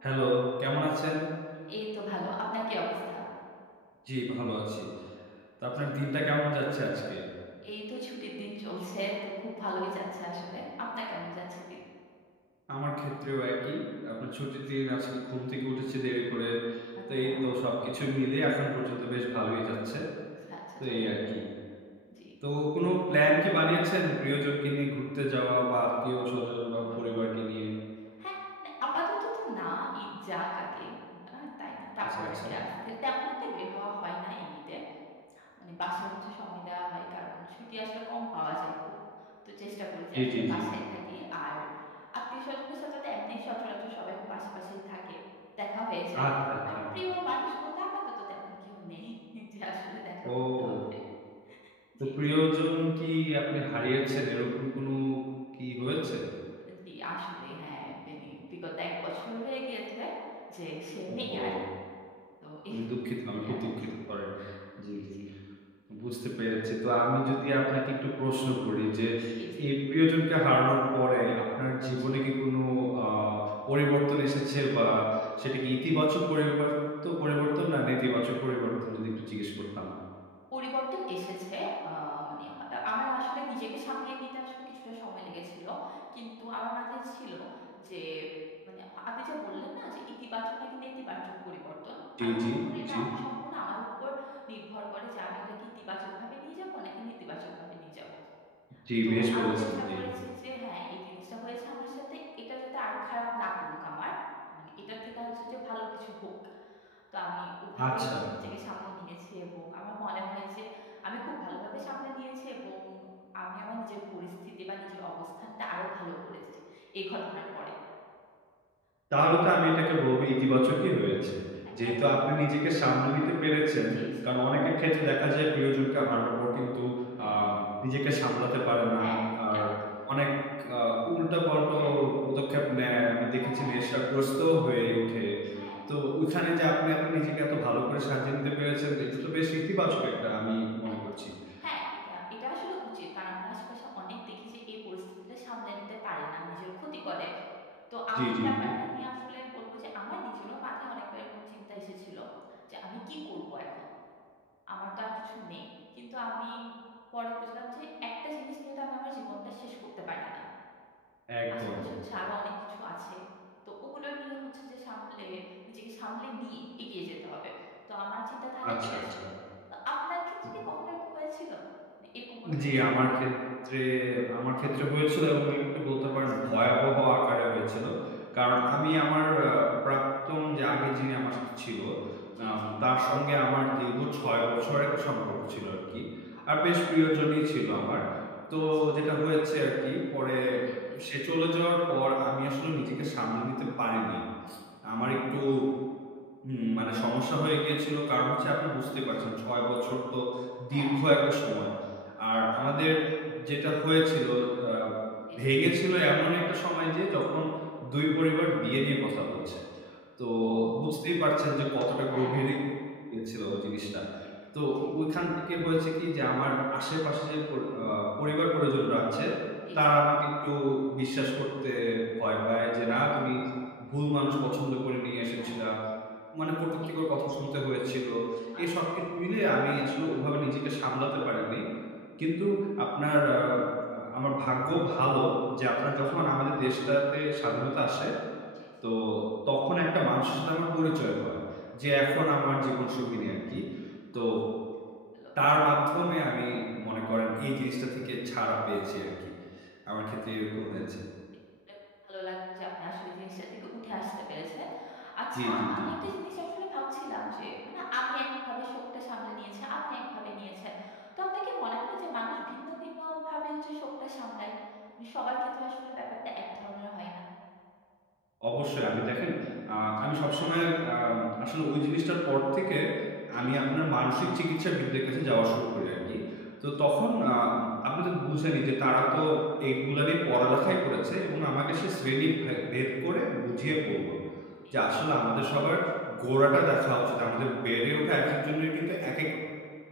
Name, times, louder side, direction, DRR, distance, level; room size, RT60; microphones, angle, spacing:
voice 1, 0.0-1.3 4.1-4.9 5.6-7.3 12.7-20.1 20.8-21.4 22.4-27.8 40.1-40.6 46.1-46.8 50.2-50.8 52.0-55.2 55.6-56.3 61.3-61.5 62.7-63.0 63.3-63.7 64.1-64.3 64.8-65.2 65.9-79.9 92.2-92.6 92.9-93.1 98.9-100.0 107.8-108.2 119.1-121.5 121.7-129.7 130.1-141.0 141.5-141.6 148.2-148.5 161.3-161.8 168.6-169.3 172.4-173.3 173.7-186.1 186.5-190.7 190.9-194.2 194.8-195.7 196.4-201.7 202.2-204.9 205.4-207.5 207.8-209.5 210.2-212.5 213.1-214.3 214.5-219.4 219.8-223.4 223.9-225.8 226.3-231.7 232.2-238.2 238.8-241.4 241.7-243.7 244.1-244.4 245.4-249.1 249.9-251.1 255.4-255.9 268.4-284.2 284.7-289.4, equal, 50° right, -2 dB, 0.9 m, -29 dB
voice 2, 1.7-3.3 5.8-5.9 7.6-11.8 17.2-17.5 20.5-20.6 20.9-21.0 22.1-22.3 26.8-27.0 28.0-34.8 35.4-45.2 45.6-46.3 46.6-51.0 51.5-51.6 52.0-52.2 56.7-61.5 62.4-62.8 63.3-63.7 64.3-64.6 65.0-65.1 69.4-69.7 71.9-72.3 80.5-88.3 88.7-98.2 98.7-102.2 102.5-104.1 104.5-106.3 106.7-113.1 113.3-116.4 116.7-117.6 121.6-122.0 123.9-124.3 127.2-127.7 128.9-129.9 131.5-132.0 133.4-133.9 135.5-135.8 139.0-139.3 140.8-141.2 141.6-147.3 147.9-153.8 154.7-155.7 156.0-156.7 157.1-159.8 160.1-160.5 161.5-163.2 163.7-165.4 165.7-167.5 167.9-169.3 169.8-171.6 172.0-172.7 173.1-173.3 176.1-176.5 178.5-178.7 182.4-182.8 186.3-186.8 188.6-188.9 190.6-191.0 195.0-195.4 198.7-199.3 200.7-201.1 202.5-202.7 205.3-205.5 210.4-210.9 212.1-212.7 214.8-214.9 219.7-219.8 222.9-223.2 225.3-225.6 226.8-226.9 228.5-228.7 235.8-236.0 245.1-245.3 251.7-251.8 252.0-264.5 265.0-267.3 270.1-270.2 273.3-273.7 284.6-284.7, equal, 35° left, -3 dB, 1.0 m, -38 dB
5.2 x 4.1 x 4.4 m, 2.1 s
head